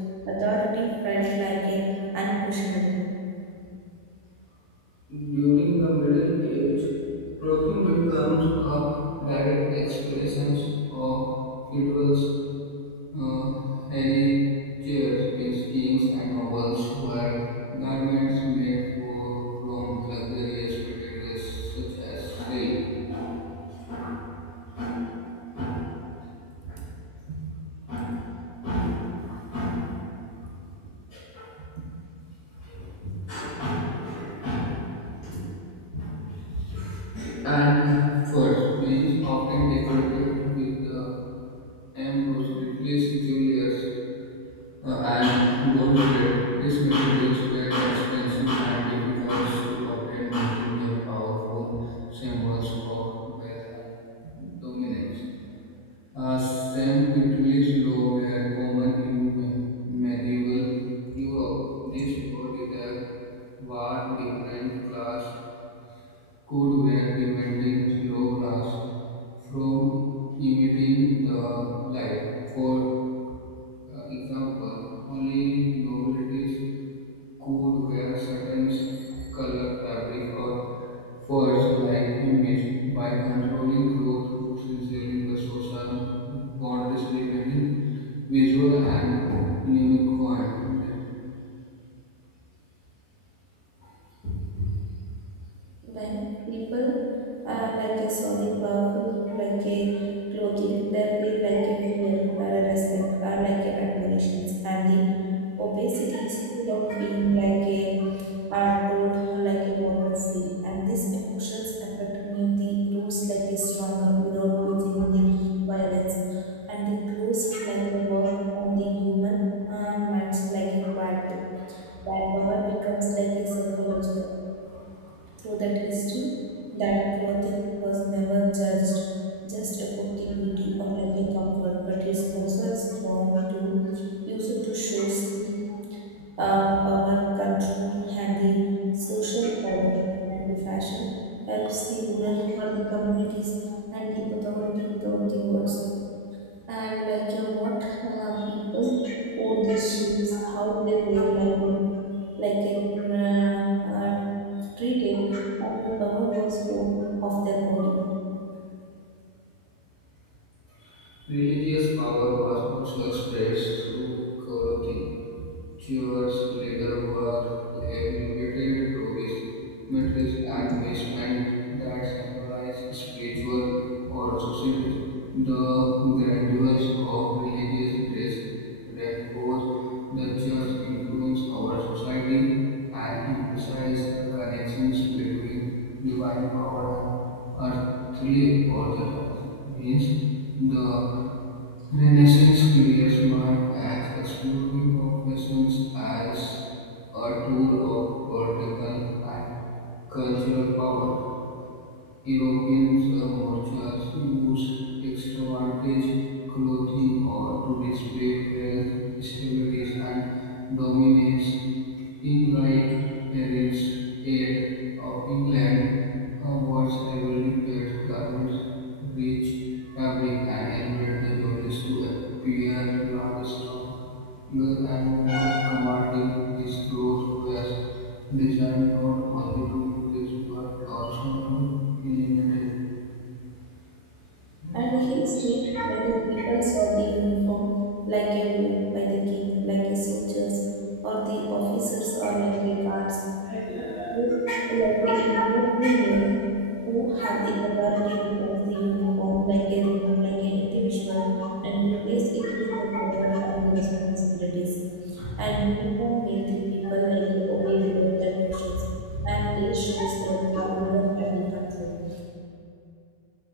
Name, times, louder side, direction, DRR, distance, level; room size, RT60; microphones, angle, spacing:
voice 1, 0.2-3.0 26.8-26.9 27.3-27.5 95.8-97.1 97.4-105.2 105.6-116.4 116.7-119.4 119.7-121.4 121.7-121.8 122.0-124.3 125.4-126.4 126.7-129.1 129.4-133.8 134.3-135.5 135.9-136.0 136.4-141.1 141.5-143.5 143.9-145.8 146.7-149.0 149.4-151.8 152.4-154.2 154.8-158.0 167.8-167.9 170.0-170.1 173.3-173.4 234.7-237.8 238.1-240.6 241.0-243.2 243.9-244.3 244.7-246.2 246.9-251.3 251.6-254.7 255.1-258.8 259.2-262.2, right 1 dB, 65° right, -4 dB, 0.7 m, -26 dB
voice 2, 5.1-6.9 7.4-11.2 11.7-12.3 13.1-14.3 14.8-17.3 17.7-22.8 23.1-23.4 23.9-24.2 24.7-25.1 25.5-25.9 26.7-26.8 27.9-28.2 28.6-29.9 31.1-31.5 32.6-34.8 35.2-35.4 35.9-41.1 41.9-43.8 44.8-53.9 54.3-55.2 56.1-59.5 59.9-60.7 61.1-61.5 61.8-63.0 63.6-65.3 66.5-68.8 69.5-70.0 70.3-72.2 72.5-72.9 73.9-76.6 77.4-80.6 81.3-87.6 88.3-89.4 89.6-91.0 94.2-94.7 101.5-101.6 117.5-117.6 121.6-121.9 124.6-124.9 148.3-148.5 149.0-149.1 149.7-149.8 150.3-150.4 154.7-154.8 160.8-165.0 165.8-169.4 169.9-171.4 171.7-173.7 174.1-174.9 175.3-178.4 178.8-182.5 182.9-185.7 186.0-187.1 187.5-187.8 188.1-189.3 189.6-190.1 190.6-191.3 191.9-196.6 197.1-198.0 198.3-199.5 200.1-201.2 202.2-204.7 205.0-206.1 206.5-208.8 209.2-211.5 212.2-214.6 215.0-215.9 216.3-218.6 219.0-219.5 219.9-222.1 222.4-223.9 224.5-228.0 228.3-231.7 232.0-232.7 234.6-235.0 235.5-235.8 242.9-243.0 243.5-244.1 244.5-244.6 245.0-245.1 245.8-245.9 247.2-247.3 251.1-251.2 252.4-252.7 255.1-255.4 259.1-259.4 259.9-260.0 260.5-260.6, left 1 dB, 85° left, -11 dB, 1.5 m, -25 dB
2.8 x 2.7 x 2.3 m, 2.5 s
omnidirectional pair, 1.6 m